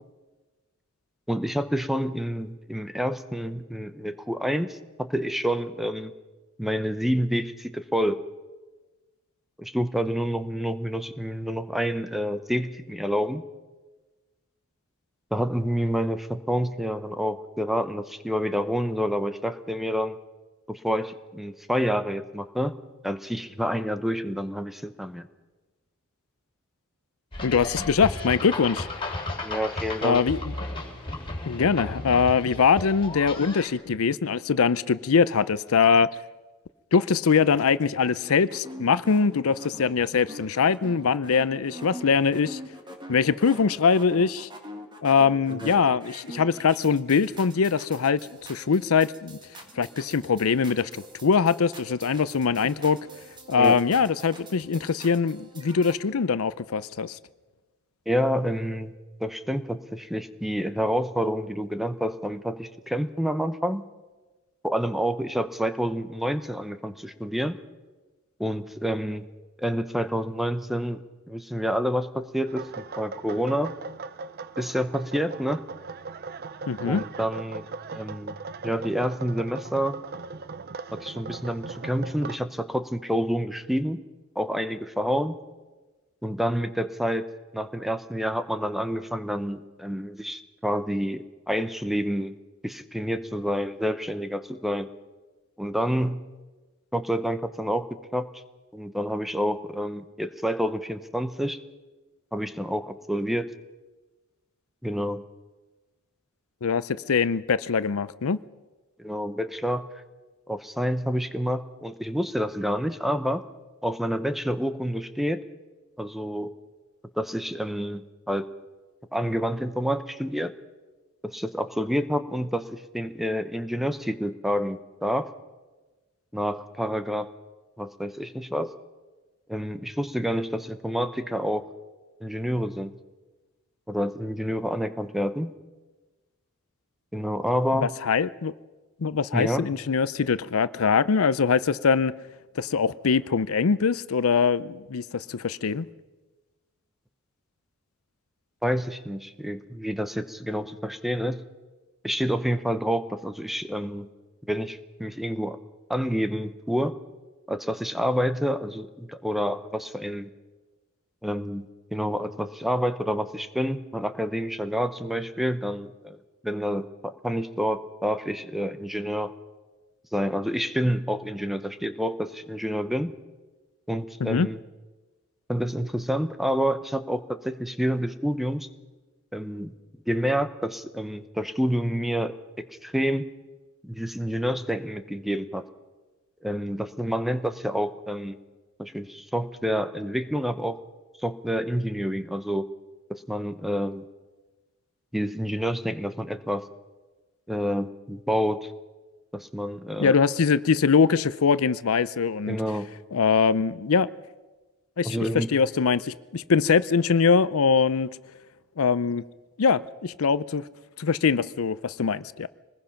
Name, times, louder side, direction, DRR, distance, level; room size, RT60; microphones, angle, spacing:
voice 1, 1.3-6.1 6.6-8.2 9.6-13.4 15.3-20.2 20.7-22.7 23.0-25.3 29.4-30.2 45.5-45.7 53.5-53.8 58.1-58.9 59.2-63.8 64.6-67.6 68.4-69.3 69.6-71.0 71.3-73.7 74.6-75.6 76.8-77.7 77.9-78.4 78.6-80.0 80.9-84.0 84.4-85.4 86.2-87.3 87.5-92.3 92.6-94.9 95.6-96.2 96.9-98.3 98.7-101.6 102.3-103.5 104.8-105.2 109.0-109.9 110.5-113.4 113.8-115.4 116.0-116.5 117.2-118.5 119.1-120.5 121.2-125.3 126.3-127.3 127.8-128.7 129.5-131.7 132.2-132.9 133.9-135.5 137.1-137.9 139.3-139.7 148.6-151.4 152.0-154.1 154.4-155.6 155.9-157.0 157.5-160.3 161.2-166.2 166.4-169.3 170.1-173.1 173.9-174.6 175.5-178.7 179.3-179.7 180.1-182.3 182.8-183.3 183.8-185.6 186.4-188.4 188.8-190.8 191.2-192.7 193.1-194.1 195.1-196.6 197.5-198.7 199.3-200.1 202.5-202.9 205.0-205.5, equal, ahead, 11 dB, 0.8 m, -28 dB
sound 1, 27.3-33.7, left 2 dB, 25° left, 3.5 m, -34 dB
voice 2, 27.4-28.9 30.0-30.4 31.4-36.1 36.9-42.6 43.1-44.5 45.0-49.4 49.8-53.0 53.5-57.2 76.7-77.0 106.6-108.4 137.8-138.5 139.0-142.1 142.6-145.9 174.2-174.5 200.0-202.6 203.1-204.1 205.0-208.1 208.8-209.2 209.6-210.6 211.0-212.5, left 5 dB, 70° left, 16 dB, 0.5 m, -22 dB
sound 2, 38.2-56.0, right 1 dB, 20° right, 2.1 m, -44 dB
sound 3, 72.5-82.4, right 4 dB, 45° right, 0.6 m, -38 dB
24.0 x 20.0 x 5.8 m, 1.2 s
head